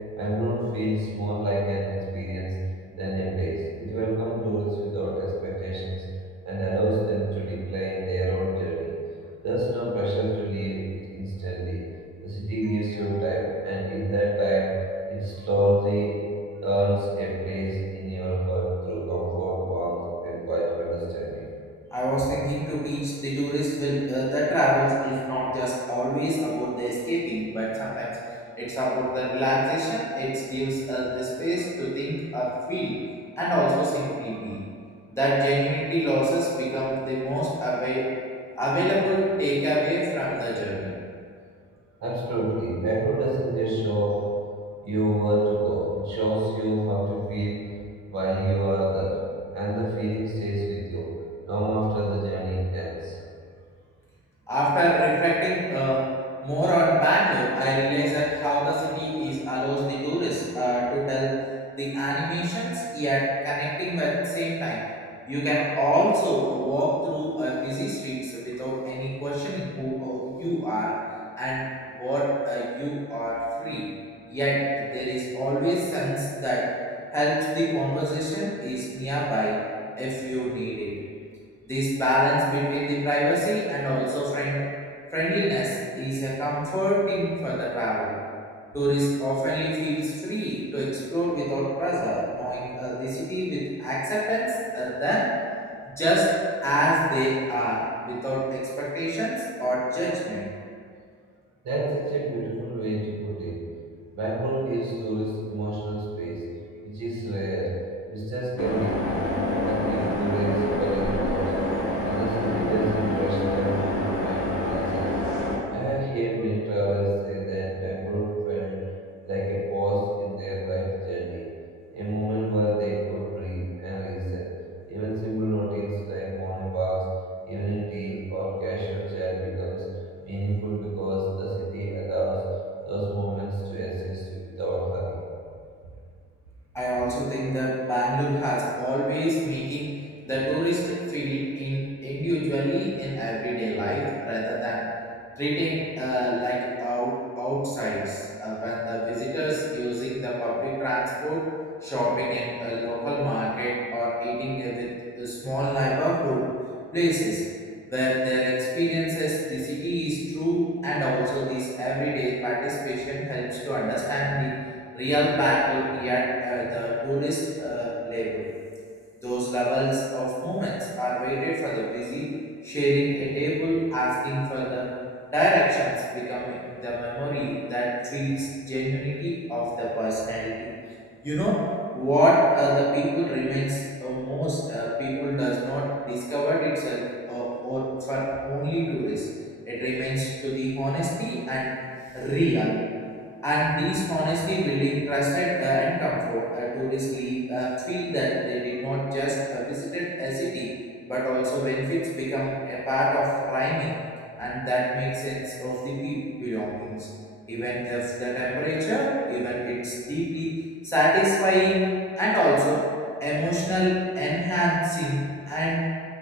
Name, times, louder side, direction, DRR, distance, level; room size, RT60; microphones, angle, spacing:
voice 1, 0.2-2.6 3.0-6.0 6.4-8.9 9.4-11.9 12.2-14.7 15.1-16.2 16.6-21.5 42.0-44.2 44.8-47.6 48.1-49.2 49.5-51.1 51.5-53.2 101.6-103.6 104.1-106.4 106.8-107.8 108.1-111.5 112.0-115.1 115.7-118.8 119.3-121.5 121.9-124.5 124.9-127.0 127.5-129.8 130.3-132.4 132.9-135.2, right 1 dB, 65° right, -5 dB, 0.7 m, -28 dB
voice 2, 21.9-28.1 28.6-33.0 33.4-34.6 35.1-38.1 38.6-40.9 54.5-56.1 56.4-61.4 61.8-64.8 65.3-71.0 71.4-71.6 72.0-73.9 74.3-76.7 77.1-79.6 80.0-80.9 81.6-84.6 85.1-88.1 88.7-95.3 96.0-96.4 96.6-100.5 136.7-144.9 145.4-151.4 151.8-154.9 155.2-156.5 156.9-157.5 157.9-164.5 164.9-168.5 169.2-172.3 172.6-174.9 175.3-180.7 181.2-189.3 189.6-191.7 192.1-192.9 193.4-200.7 201.1-203.9 204.4-207.1 207.5-210.6 210.8-212.8 213.2-215.8, equal, 10° left, -8 dB, 0.6 m, -26 dB
sound 1, 108.6-115.6, left 1 dB, 65° left, 0.6 m, -27 dB
2.7 x 2.1 x 2.4 m, 2.2 s
cardioid pair, 90°, 30 cm